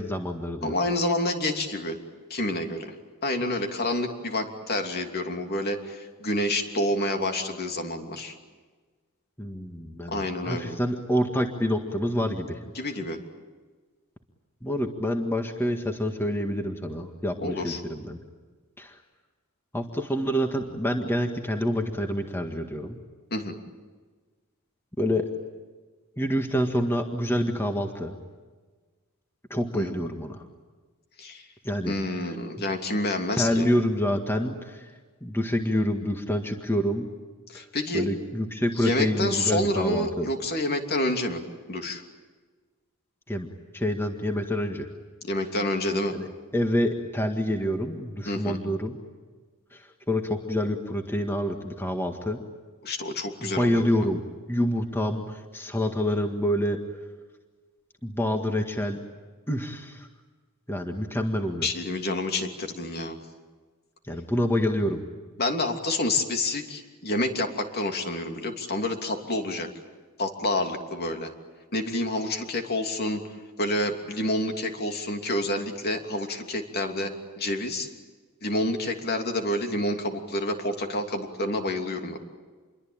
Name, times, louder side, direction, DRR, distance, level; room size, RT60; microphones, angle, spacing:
voice 1, 0.0-0.7 9.4-12.6 14.6-18.2 18.8-19.0 19.7-23.0 25.0-25.3 26.2-28.2 29.5-30.4 31.6-32.0 33.3-34.9 35.2-37.1 37.5-37.6 37.9-40.3 43.3-43.5 43.7-44.9 46.1-46.3 46.5-49.0 49.7-52.4 53.4-54.2 54.5-56.8 58.0-59.0 59.5-60.1 60.7-61.7 64.1-65.0, equal, 10° left, 4 dB, 1.8 m, -27 dB
voice 2, 0.6-2.0 2.3-2.9 3.2-8.3 10.1-10.7 12.7-13.2 17.4-17.8 23.3-23.6 29.7-30.0 31.2-31.4 31.9-33.7 37.5-38.1 38.7-41.4 41.7-42.0 45.2-46.1 48.3-48.6 52.8-53.9 61.6-63.2 65.4-69.7 70.2-71.3 71.7-73.2 73.6-77.9 78.4-82.2, left 1 dB, 45° left, 4 dB, 3.0 m, -28 dB
27.5 x 23.0 x 8.9 m, 1.4 s
head